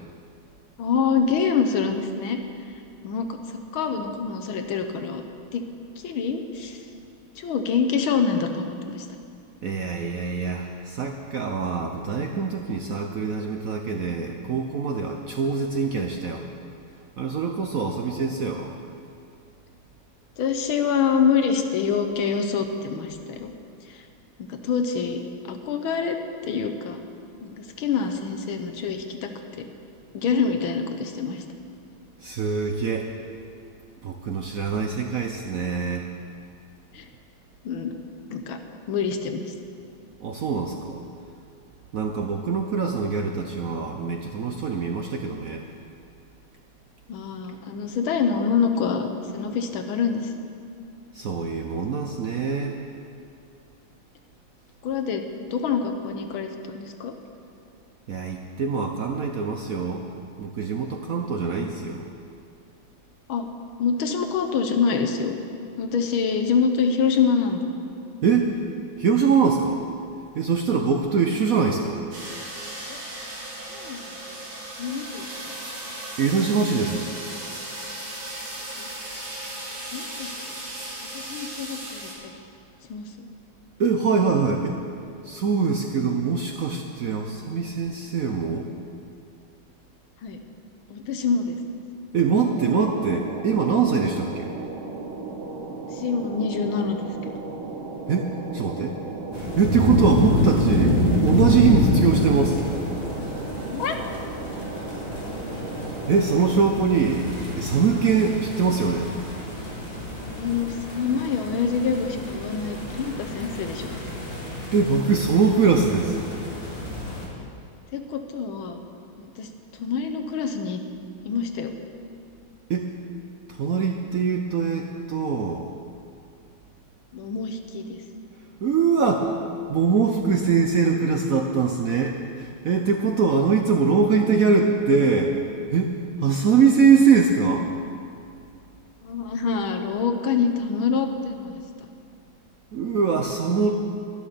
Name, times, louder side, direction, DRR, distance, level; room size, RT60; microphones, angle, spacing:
voice 1, 0.8-2.4 3.0-3.4 3.7-5.2 5.5-5.6 6.0-6.8 7.4-9.1 20.4-23.5 23.9-24.0 24.4-25.2 25.5-26.2 26.4-27.0 27.4-29.3 29.6-29.7 30.1-31.4 36.9-37.1 37.6-38.0 38.3-38.6 38.9-39.5 47.1-50.3 54.8-55.2 55.5-57.1 63.3-63.5 63.8-65.4 65.8-67.7 72.9-73.0 73.7-74.4 74.8-75.5 78.8-78.9 79.9-80.6 81.1-82.1 82.9-83.3 90.2-90.4 90.9-91.6 95.9-97.0 103.7-104.0 110.4-113.9 117.4-117.5 117.9-118.8 119.4-120.8 121.2-121.7 127.1-128.0 139.0-141.6, left 6 dB, 80° left, 6 dB, 1.7 m, -26 dB
voice 2, 9.6-16.4 17.2-18.8 32.2-33.1 34.0-36.1 40.2-41.0 41.9-45.7 51.1-52.8 58.1-60.1 60.4-62.1 68.2-68.5 69.0-69.8 70.3-72.0 76.2-77.1 83.8-84.8 85.2-88.7 92.1-94.5 98.1-99.0 99.4-102.6 106.1-107.3 107.6-109.1 114.7-116.2 122.7-122.9 123.5-125.7 128.6-129.3 129.7-135.4 135.7-137.7 142.7-143.7, right 5 dB, 65° right, 3 dB, 0.8 m, -23 dB
sound 1, 72.1-82.1, right 1 dB, 40° right, 2.5 m, -36 dB
sound 2, 92.3-106.6, right 3 dB, 85° right, 2.2 m, -36 dB
sound 3, 99.3-117.3, left 1 dB, 20° left, 2.1 m, -27 dB
11.0 x 11.0 x 6.7 m, 2.4 s
omnidirectional pair, 2.2 m